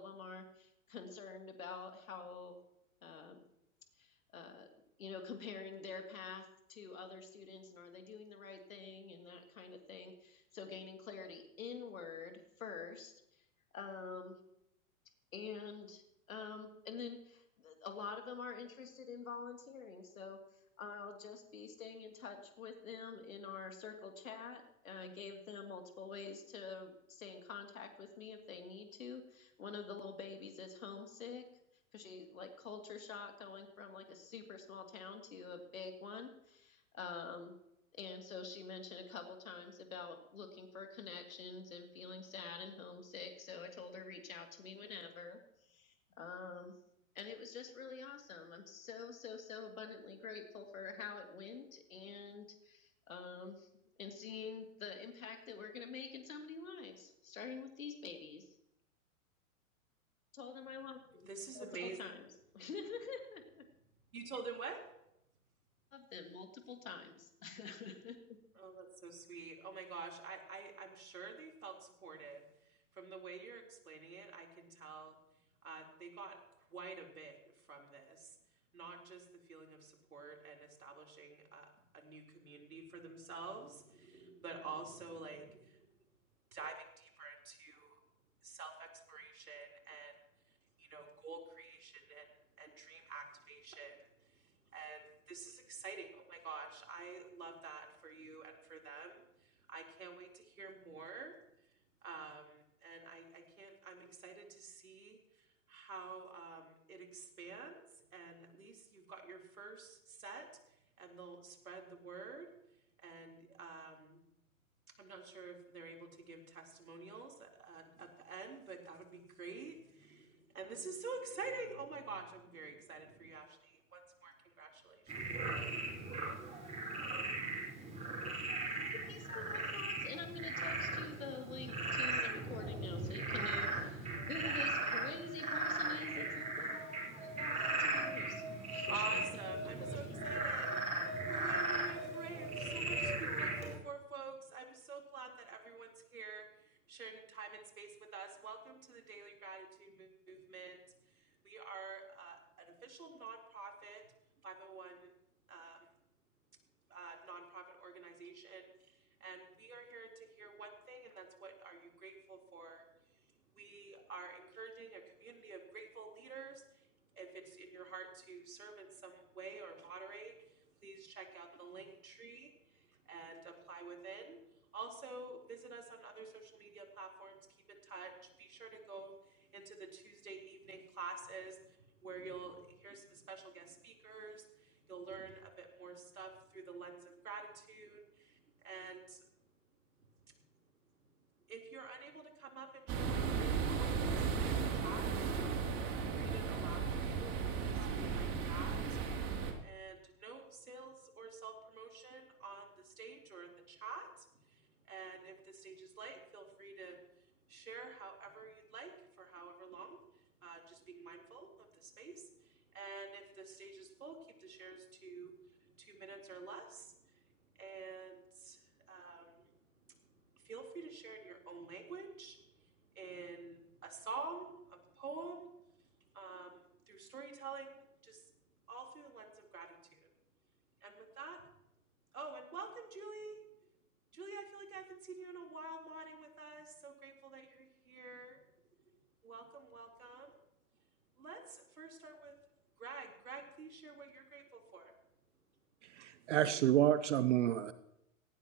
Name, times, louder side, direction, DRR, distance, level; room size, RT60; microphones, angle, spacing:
voice 1, 0.0-2.6 3.0-3.4 4.0-4.7 5.0-13.1 13.7-14.4 15.3-20.4 20.8-31.4 31.9-37.5 37.9-46.7 47.1-53.7 54.0-58.6 60.3-61.3 61.5-62.3 62.5-63.7 65.9-68.4 129.1-138.4 138.7-139.2 139.8-140.0, left 5 dB, 70° left, 4 dB, 3.0 m, -48 dB
voice 2, 61.3-62.0 64.1-64.8 68.5-75.2 75.6-76.4 76.7-78.3 78.7-81.7 81.9-85.8 86.5-88.0 88.4-90.2 90.8-101.3 102.0-105.2 105.7-107.9 108.1-110.5 111.0-112.5 113.0-114.2 115.0-125.9 138.8-150.8 151.1-154.0 154.4-155.1 155.5-155.8 156.9-162.8 163.6-166.9 167.1-177.4 177.7-189.2 191.5-199.0 199.6-207.0 207.5-210.0 210.4-215.3 215.6-217.2 217.6-219.5 219.9-220.0 220.4-225.5 226.1-228.3 228.7-230.1 230.8-231.4 232.1-233.4 234.1-238.4 239.2-240.3 241.2-242.3 242.8-244.9, right 4 dB, 80° right, 1 dB, 4.1 m, -50 dB
Frog, 125.1-143.8, right 2 dB, 15° right, 4.9 m, -38 dB
sound 1, 192.9-199.5, right 5 dB, 30° right, 3.1 m, -35 dB
voice 3, 245.9-247.7, right 12 dB, 55° right, 13 dB, 0.9 m, -29 dB
18.5 x 18.0 x 3.1 m, 0.81 s
figure-of-eight pair, 110°, 42 cm